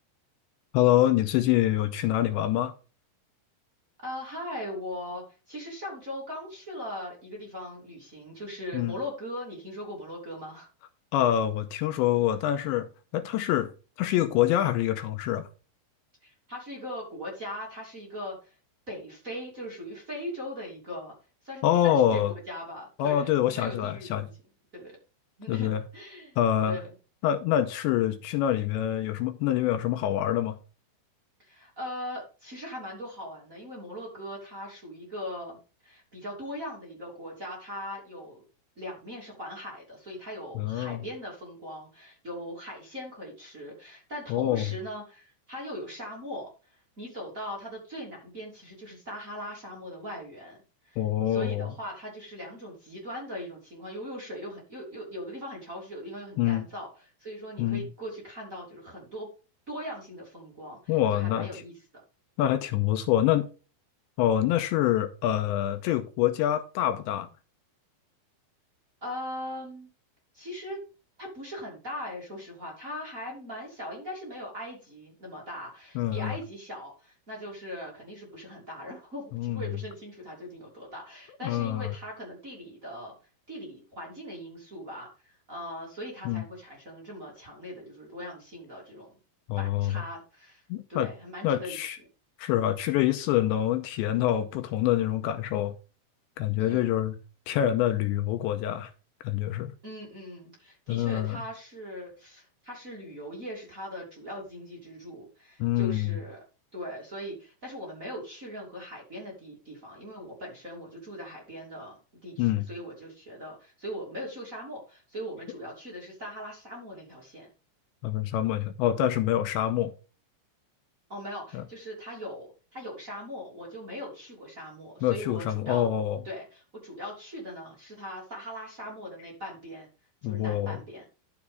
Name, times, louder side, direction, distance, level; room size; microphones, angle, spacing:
voice 1, 0.7-2.7 8.7-9.0 11.1-13.7 14.0-15.5 21.6-22.3 23.0-24.3 25.5-25.8 26.4-26.8 27.2-30.6 40.6-41.1 44.3-44.7 51.0-51.7 56.4-56.6 57.6-57.9 60.9-61.6 62.4-63.5 64.2-67.3 76.0-76.4 79.3-79.7 81.4-81.9 86.3-86.4 89.5-89.9 90.7-91.1 91.4-92.0 92.4-95.7 96.4-97.2 97.5-98.9 99.2-99.7 100.9-101.4 105.6-106.2 112.4-112.7 118.0-119.9 121.5-121.6 125.0-126.2 130.2-130.8, left 12 dB, 85° left, 2.8 m, -26 dB
voice 2, 4.0-10.7 16.2-18.5 18.9-21.1 21.4-22.2 22.5-24.3 24.7-25.0 25.4-26.4 26.7-26.9 31.4-38.4 38.8-50.6 50.8-56.9 57.2-59.3 59.7-61.7 69.0-69.9 70.3-70.8 71.2-83.1 83.5-89.1 89.6-90.6 90.9-91.9 96.6-96.9 99.8-106.4 106.7-117.5 121.1-125.9 126.2-129.9 130.2-131.0, equal, 20° right, 2.5 m, -40 dB
12.0 x 7.0 x 3.5 m
omnidirectional pair, 5.5 m